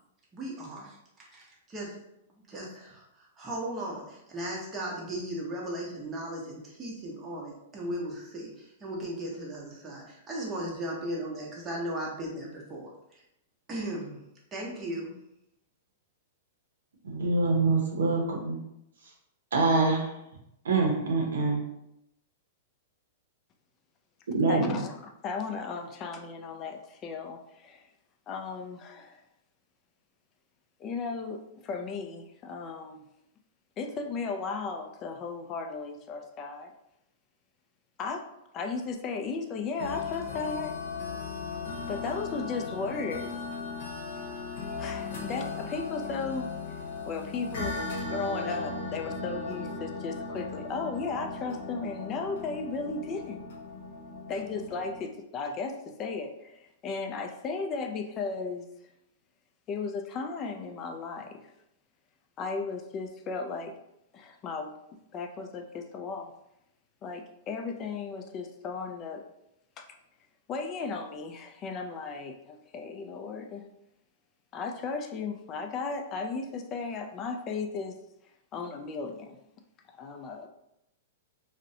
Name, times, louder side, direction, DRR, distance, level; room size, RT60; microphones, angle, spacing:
voice 1, 0.3-2.0 2.3-13.2 13.7-14.2 14.5-15.1, right 1 dB, 20° right, -4 dB, 0.8 m, -37 dB
voice 2, 17.0-18.6 19.5-20.1 20.6-21.6 24.3-24.7, right 3 dB, 90° right, 0 dB, 0.6 m, -25 dB
voice 3, 24.5-27.9 28.3-29.2 30.8-33.0 33.8-36.7 38.0-38.2 38.5-40.7 41.9-43.3 44.8-46.5 47.1-47.7 48.0-53.4 54.3-58.7 59.7-61.4 62.4-63.7 64.1-64.7 65.1-66.3 67.0-69.2 69.8-69.9 70.5-73.6 74.5-78.0 78.5-79.4 80.0-80.5, left 4 dB, 30° left, 4 dB, 0.3 m, -35 dB
sound 1, 39.8-55.0, left 4 dB, 65° left, 0.8 m, -37 dB
2.4 x 2.0 x 2.6 m, 0.83 s
hypercardioid pair, 140°, 0 cm